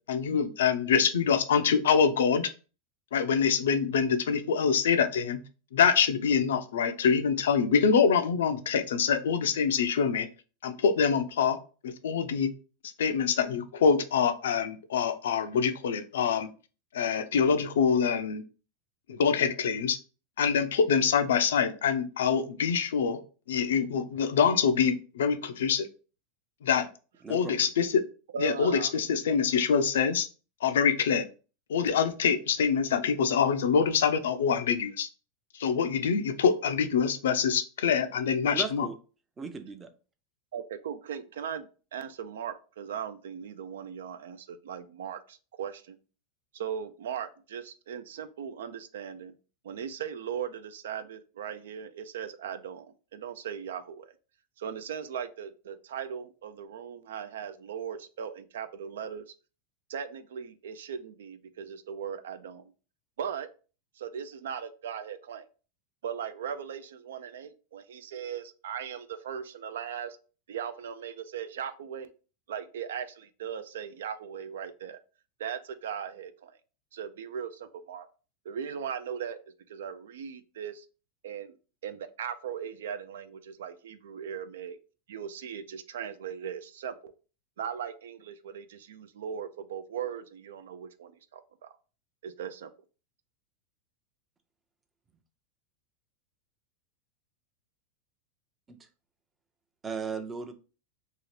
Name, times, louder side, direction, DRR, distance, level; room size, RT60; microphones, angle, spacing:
voice 1, 0.1-2.5 3.1-5.4 5.7-10.3 10.6-11.6 11.8-12.5 13.0-16.5 16.9-18.4 19.1-20.0 20.4-23.2 23.5-25.9 26.6-26.9 27.3-28.0 28.4-30.3 30.6-31.3 31.7-35.1 35.5-38.9, left 6 dB, 85° left, 10 dB, 0.4 m, -25 dB
voice 2, 28.3-28.9 40.5-46.0 46.5-49.3 49.6-54.1 54.6-59.3 59.9-62.7 63.2-63.5 64.0-65.5 66.0-70.2 70.5-72.1 72.5-75.0 75.4-76.6 76.9-78.1 78.4-79.4 79.7-80.9 81.2-81.6 81.8-84.8 85.1-87.1 87.6-91.7 92.2-92.7, right 8 dB, 80° right, 11 dB, 0.3 m, -38 dB
voice 3, 38.5-38.9 39.4-39.9 98.7-98.8 99.8-100.5, right 5 dB, 20° right, 8 dB, 0.5 m, -36 dB
2.7 x 2.4 x 3.1 m, 0.36 s
hypercardioid pair, 110°, 0 cm